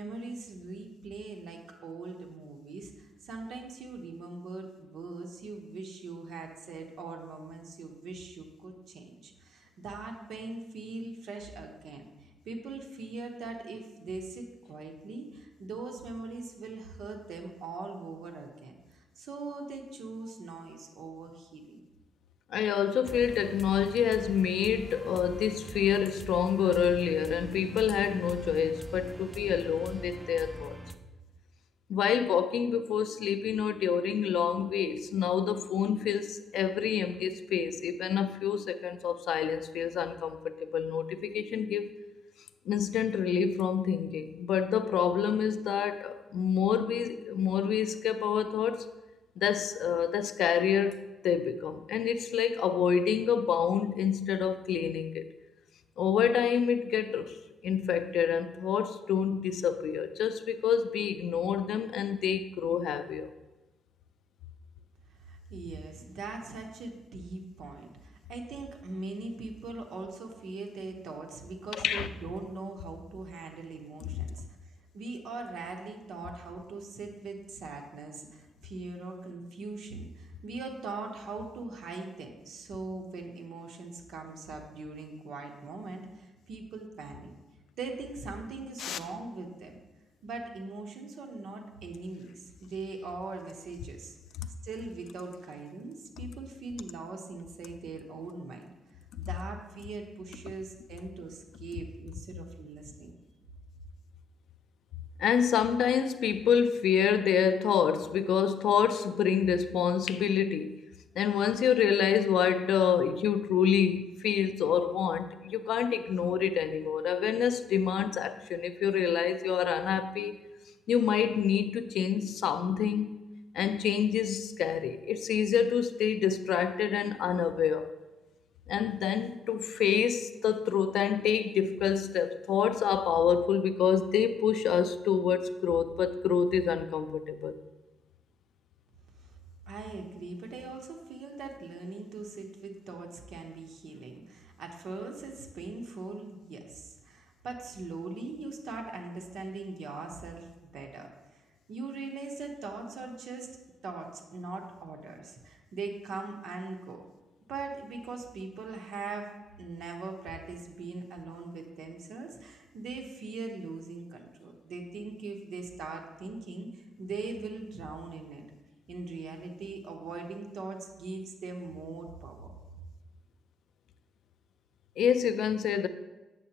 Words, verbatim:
Memories replay like old movies. Sometimes you remembered words you wish you had said or moments you wish you could change. That pain feel fresh again. People fear that if they sit quietly, those memories will hurt them all over again. So they choose noise over healing. I also feel technology has made uh, this fear stronger earlier, and people had no choice but to be alone with their thoughts. While walking before sleeping or during long waits, now the phone fills every empty space. Even a few seconds of silence feels uncomfortable. Notification give instant relief from thinking. But the problem is that more we more we escape our thoughts, that's uh, the scarier they become. And it's like avoiding a bound instead of cleaning it. Over time, it gets infected, and thoughts don't disappear just because we ignore them and they grow heavier. Yes, that's such a deep point. I think many people also fear their thoughts because they don't know how to handle emotions. We are rarely taught how to sit with sadness, fear, or confusion. We are taught how to hide them. So when emotions comes up during quiet moment, people panic. They think something is wrong with them. But emotions are not enemies, they are messages. Still, without guidance, people feel lost inside their own mind. That fear pushes them to escape instead of listening. And sometimes people fear their thoughts because thoughts bring responsibility. And once you realize what uh, you truly feels or want, you can't ignore it anymore. Awareness demands action. If you realize you are unhappy, you might need to change something, and change is scary. It's easier to stay distracted and unaware and then to face the truth and take difficult steps. Thoughts are powerful because they push us towards growth, but growth is uncomfortable. I agree, but I also feel that learning to sit with thoughts can be healing. At first, it's painful, yes, but slowly you start understanding yourself better. You realize that thoughts are just thoughts, not orders. They come and go. But because people have never practiced being alone with themselves, they fear losing control. They think if they start thinking, they will drown in it. In reality, avoiding thoughts gives them more power. Yes, you can say that.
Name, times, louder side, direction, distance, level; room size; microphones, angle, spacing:
voice 1, 0.0-12.0 12.5-21.8 65.3-74.5 74.9-87.3 87.8-89.8 90.2-94.1 94.6-98.7 99.2-103.1 139.7-151.4 151.7-153.5 153.8-157.0 157.5-159.3 159.6-168.4 168.9-172.5, right 3 dB, 80° right, 0.9 m, -41 dB
voice 2, 22.5-30.8 31.9-40.4 40.7-41.9 42.7-48.9 49.4-55.2 56.0-57.4 57.6-63.3 71.7-72.1 88.8-89.0 105.2-110.8 111.2-120.3 120.9-123.1 123.5-127.9 128.7-137.5 175.0-175.9, left 8 dB, 90° left, 0.3 m, -28 dB
sound 1, 23.0-31.0, right 1 dB, 10° right, 0.4 m, -43 dB
8.1 x 6.6 x 2.9 m
cardioid pair, 120°, 0 cm